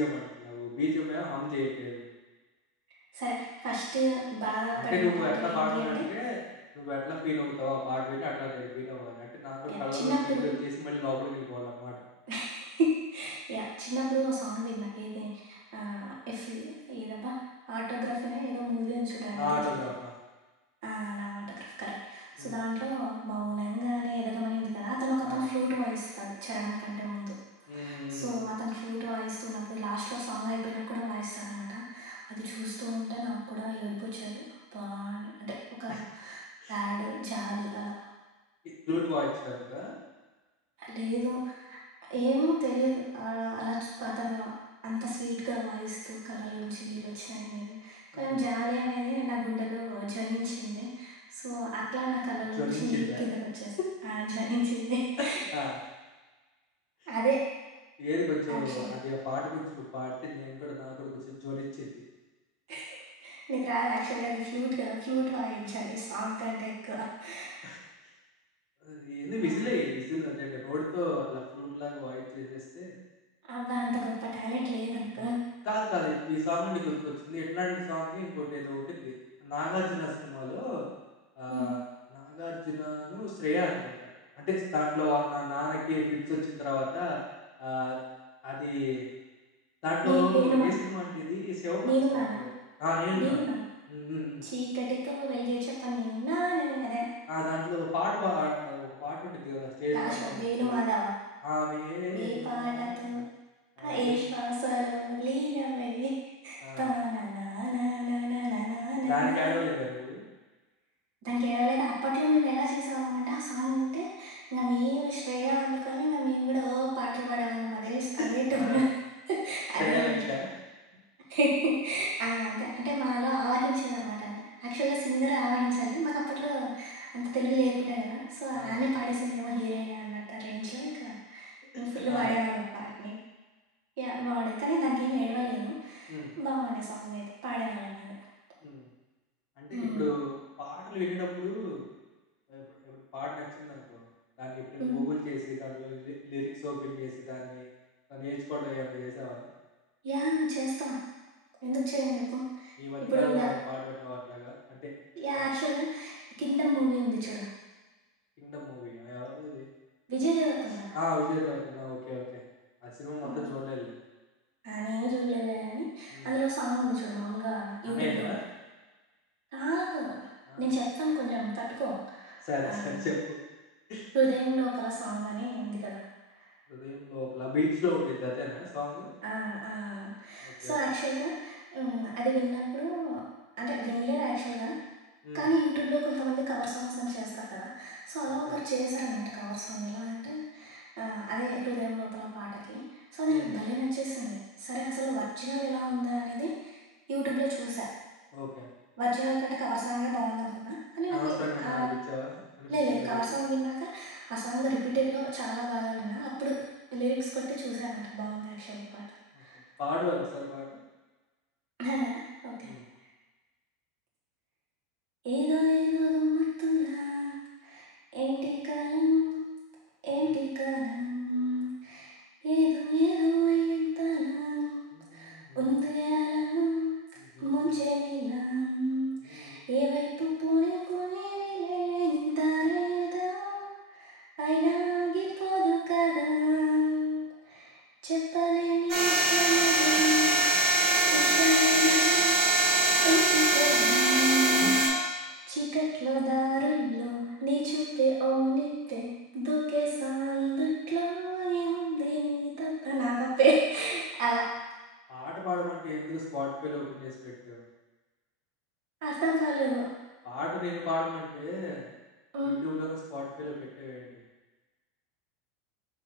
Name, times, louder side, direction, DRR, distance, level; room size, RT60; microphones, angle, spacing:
voice 1, 0.0-2.1 4.8-6.4 6.7-12.0 19.3-20.1 22.4-22.6 25.2-25.5 27.7-28.4 35.9-36.0 36.6-36.8 38.9-39.9 48.1-48.4 52.6-53.3 53.8-53.9 55.2-55.8 58.0-61.9 67.6-67.8 68.8-73.0 75.2-75.3 75.7-79.1 79.4-80.9 81.4-81.8 82.1-84.0 84.4-87.2 87.6-88.0 88.4-89.1 89.8-92.5 92.8-93.4 93.9-94.5 97.3-100.8 101.4-103.2 103.8-104.2 106.6-106.9 109.0-110.3 118.2-118.8 119.8-120.5 128.5-128.8 131.9-132.3 136.1-136.3 138.6-138.9 139.6-141.8 142.5-144.1 144.4-147.7 148.1-149.5 152.8-154.9 155.4-155.5 158.4-159.7 160.9-162.4 162.8-163.9 166.1-166.3 167.8-168.4 170.5-170.7 172.4-173.4 173.9-174.1 176.7-179.1 180.4-180.8 185.2-185.5 188.5-188.6 193.3-193.5 198.3-198.7 201.1-202.7 203.0-203.4 209.3-209.4 209.8-210.8 212.6-212.8 224.9-225.6 227.3-227.6 229.2-229.7 255.1-257.6 260.2-261.9 262.4-264.2, left 2 dB, 40° left, -5 dB, 1.9 m, -33 dB
voice 2, 3.1-6.0 9.7-10.6 12.3-17.4 17.7-19.6 20.8-27.3 27.7-34.4 34.7-35.3 35.8-36.4 36.7-37.9 40.8-41.8 42.1-44.5 44.8-53.7 54.0-55.4 57.1-57.4 58.5-58.9 62.7-63.0 63.2-67.6 69.4-69.6 73.5-75.4 81.5-81.7 90.0-90.8 91.8-92.4 93.1-93.6 94.4-97.1 99.9-101.1 102.1-103.2 103.8-106.1 106.4-109.7 111.2-118.9 119.3-120.2 121.3-131.5 131.8-133.2 134.0-138.1 139.7-140.1 144.8-145.0 150.0-151.0 151.6-152.7 153.0-153.5 155.2-157.5 160.1-161.0 163.2-163.4 164.6-168.3 169.5-170.3 170.6-173.1 174.1-176.0 179.2-183.2 183.6-184.8 185.3-192.8 193.1-196.7 197.1-197.9 199.0-201.9 202.7-206.6 206.9-209.0 209.4-209.6 211.8-212.7 215.2-217.9 218.1-219.4 220.0-222.1 222.4-224.8 225.1-226.9 227.4-237.7 238.0-240.4 241.1-242.4 243.0-254.4 259.0-259.9 262.3-262.6, right 1 dB, 55° right, -5 dB, 1.9 m, -31 dB
sound 1, 238.9-244.9, right 2 dB, 35° right, 2.0 m, -23 dB
6.2 x 3.3 x 5.4 m, 1.2 s
supercardioid pair, 175°, 0 cm